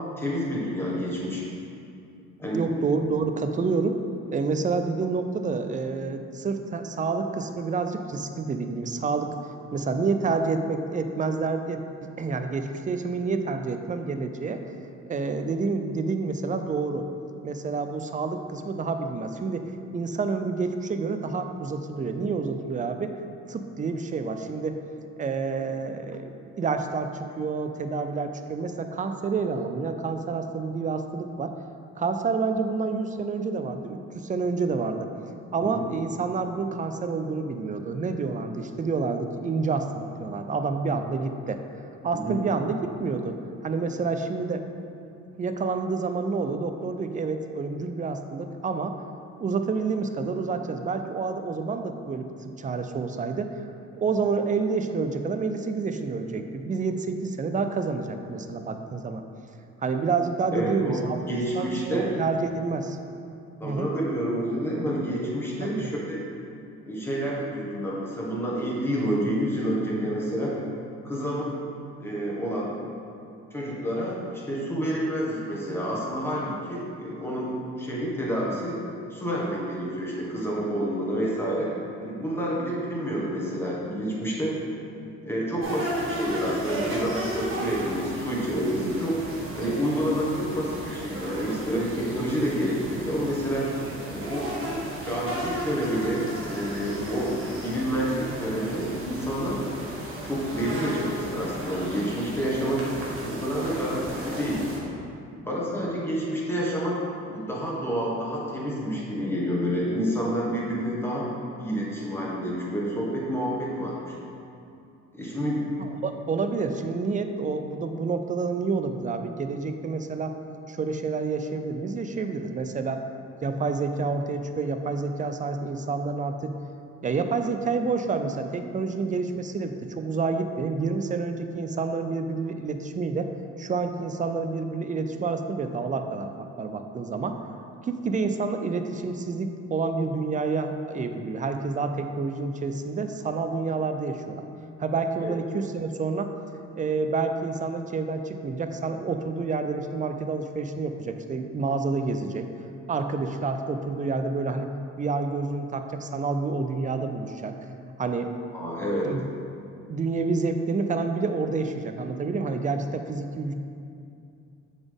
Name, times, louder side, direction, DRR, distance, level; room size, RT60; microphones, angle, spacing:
voice 1, 0.2-1.4 2.4-2.7 35.6-35.8 42.1-42.4 60.5-62.1 63.6-66.2 66.8-70.5 71.0-71.5 72.0-72.8 73.5-78.8 79.1-81.7 82.0-84.6 85.2-89.2 89.5-93.7 94.1-94.5 95.0-99.6 100.2-102.8 103.3-104.7 105.4-111.3 111.6-114.2 115.1-115.7 145.2-145.4 158.5-159.1, equal, 10° left, -5 dB, 1.4 m, -29 dB
voice 2, 2.5-4.0 4.3-9.3 9.7-11.8 12.2-14.6 15.1-17.1 17.4-19.7 19.9-23.2 23.5-24.8 25.2-31.5 32.0-35.1 35.5-41.6 42.0-43.4 43.6-44.7 45.4-48.9 49.4-52.3 52.6-53.5 53.9-59.2 59.8-61.2 61.5-63.0 63.6-63.9 65.6-65.9 115.8-120.3 120.7-123.0 123.4-126.5 127.0-133.3 133.6-137.4 137.8-144.4 144.8-146.3 146.8-152.5 152.9-154.7 155.0-157.6 158.0-158.3 159.0-159.2 159.9-163.5, right 4 dB, 25° right, 7 dB, 0.4 m, -28 dB
sound 1, 85.6-104.8, right 1 dB, 45° right, 1.5 m, -34 dB
7.0 x 4.1 x 3.5 m, 2.6 s
cardioid pair, 90°, 30 cm